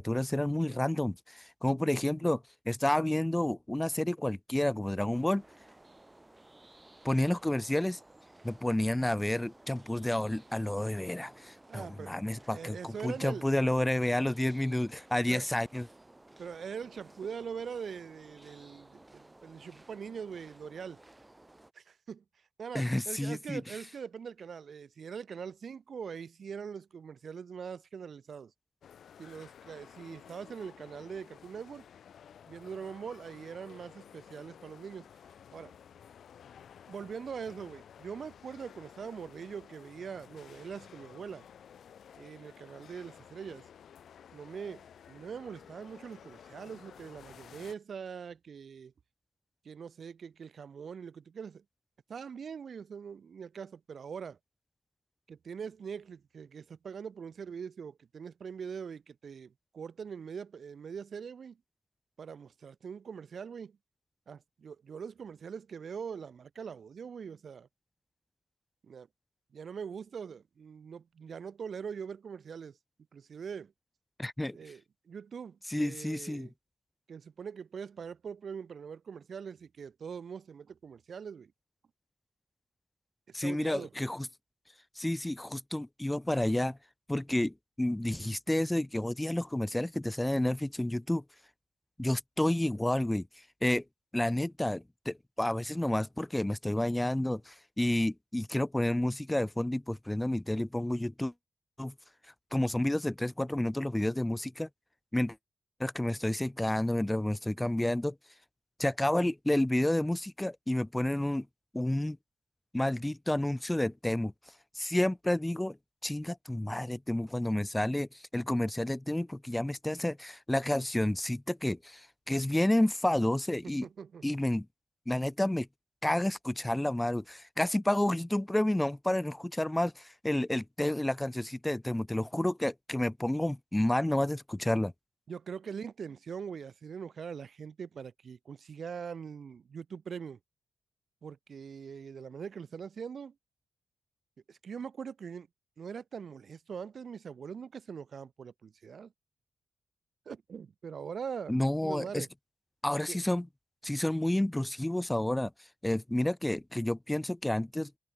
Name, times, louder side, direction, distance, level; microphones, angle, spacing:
voice 1, 0.0-5.4 7.0-8.0 8.4-15.9 22.7-23.6 74.2-74.6 75.7-76.5 83.3-84.3 85.0-86.8 87.1-91.2 92.0-93.3 93.6-93.8 94.1-101.3 101.8-101.9 102.5-104.7 105.1-105.4 105.8-108.2 108.8-111.5 111.7-112.2 112.7-114.3 114.8-115.8 116.0-123.9 124.2-124.7 125.1-125.7 126.0-134.9 151.5-152.3 152.8-153.5 153.8-155.5 155.8-157.9, left 1 dB, 10° left, 0.6 m, -30 dB
sound 1, 5.1-21.7, right 2 dB, 15° right, 2.3 m, -57 dB
voice 2, 11.7-13.4 15.3-15.4 16.4-21.0 21.7-22.2 22.6-28.5 29.2-31.8 32.5-35.1 35.5-35.7 36.9-41.4 42.2-43.7 44.3-48.9 49.6-51.6 52.1-54.4 55.3-61.6 62.2-63.7 64.3-67.7 68.9-69.1 69.5-72.8 73.1-73.7 74.5-74.8 75.1-76.5 77.1-81.5 83.4-83.9 123.8-124.2 135.3-140.4 141.2-143.3 144.5-145.5 145.8-149.1 150.3-152.3 153.1-153.2, right 6 dB, 55° right, 0.7 m, -42 dB
sound 2, 28.8-47.8, left 8 dB, 90° left, 3.7 m, -54 dB
wide cardioid pair, 155°, 0 cm